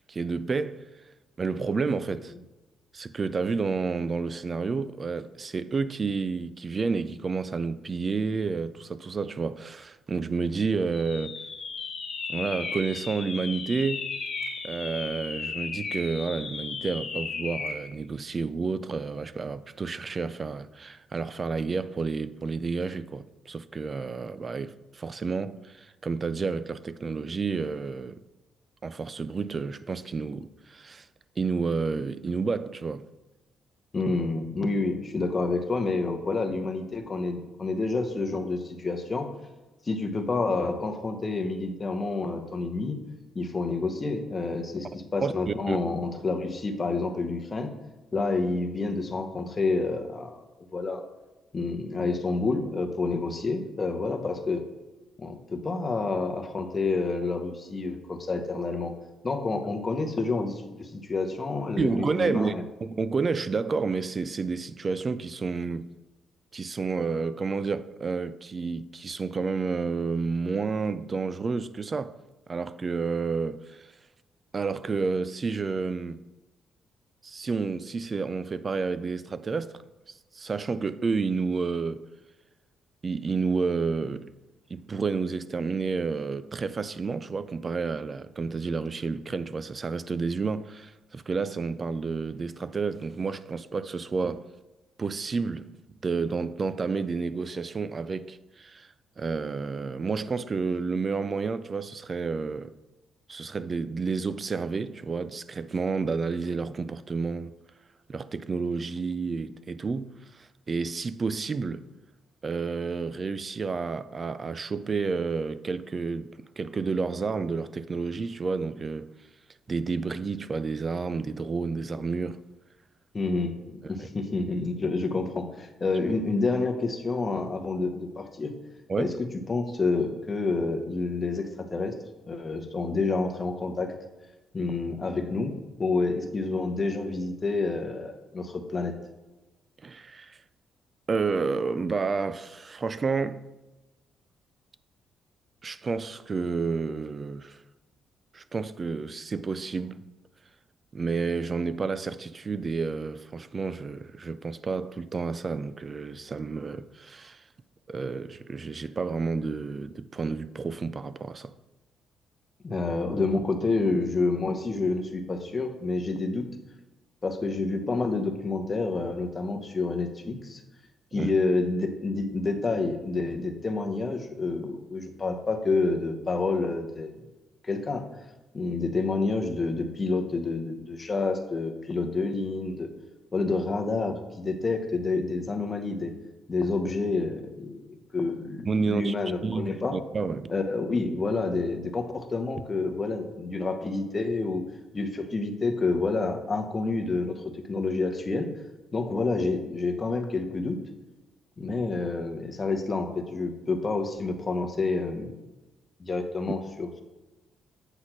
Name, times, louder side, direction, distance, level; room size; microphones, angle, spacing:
voice 1, 0.1-0.9 1.4-2.3 2.9-11.4 12.3-14.1 14.6-28.2 28.8-31.1 31.4-33.1 45.2-45.8 61.8-62.5 62.8-65.9 66.5-72.2 72.5-73.9 74.5-76.2 77.2-79.8 80.3-82.0 83.0-84.3 84.7-94.5 95.0-98.9 99.2-102.7 103.3-107.6 108.1-111.9 112.4-119.1 119.7-122.4 124.0-124.1 128.9-129.2 139.8-140.4 141.1-143.4 145.6-147.6 148.3-150.0 150.9-157.4 157.9-161.5 171.2-171.3 188.7-189.1 189.4-190.5, right 4 dB, 35° right, 0.4 m, -30 dB
sound 1, 10.9-17.9, left 4 dB, 60° left, 1.5 m, -35 dB
voice 2, 33.9-39.3 39.9-43.0 43.3-47.7 48.1-50.4 50.7-51.0 51.5-54.6 55.2-58.9 59.2-62.6 123.1-128.5 129.0-129.1 129.5-131.9 132.3-133.9 134.5-135.5 135.8-138.9 162.6-166.5 167.2-170.6 171.1-177.1 177.6-178.0 178.5-182.9 183.3-186.1 186.5-190.0 190.5-194.6 194.9-198.5 198.9-200.8 201.6-205.3 206.0-207.0, left 3 dB, 30° left, 1.0 m, -28 dB
8.0 x 4.1 x 5.9 m
cardioid pair, 90°, 0 cm